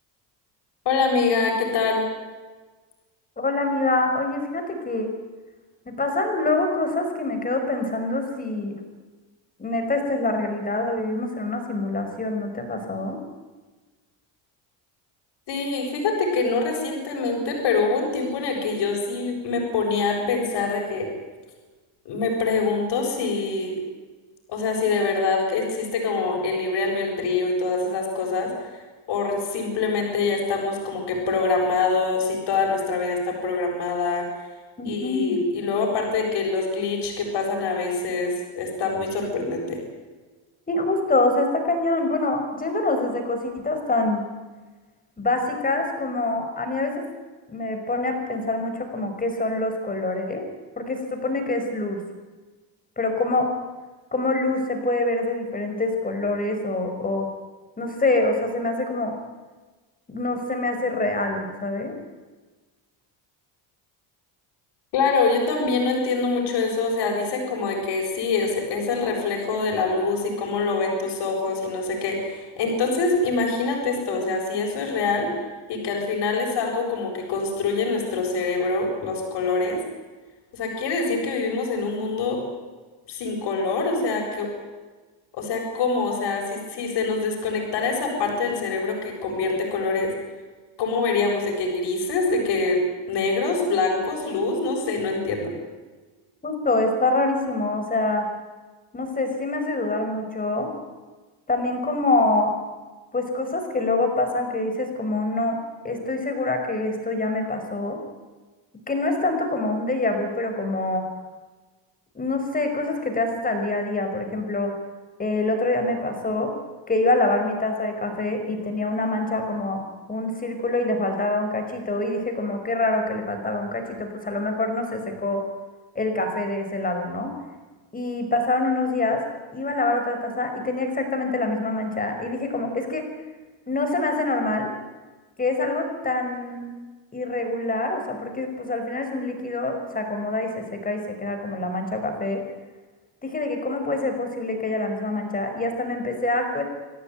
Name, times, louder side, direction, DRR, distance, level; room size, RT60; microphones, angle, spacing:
voice 1, 0.8-2.1 15.5-21.1 22.0-23.8 24.5-28.8 29.1-34.3 34.8-39.8 64.9-75.3 75.7-79.8 80.5-82.4 83.1-84.5 85.3-90.1 90.8-92.8 93.1-95.5, left 4 dB, 60° left, 2 dB, 7.8 m, -25 dB
voice 2, 3.4-5.1 5.9-8.8 9.6-13.2 34.8-35.4 40.7-44.2 45.2-47.1 47.5-50.5 50.8-52.0 53.0-53.5 54.1-57.3 57.8-59.1 60.1-61.9 96.4-98.3 98.9-100.7 101.5-102.6 103.1-105.6 105.8-108.0 108.9-111.1 112.1-114.7 115.2-116.5 116.9-125.4 125.9-127.3 127.9-129.2 129.5-133.0 133.7-134.7 135.4-136.7 137.1-142.4 143.2-146.6, left 2 dB, 20° left, 5 dB, 5.6 m, -25 dB
26.5 x 17.5 x 9.3 m, 1.3 s
cardioid pair, 155°, 47 cm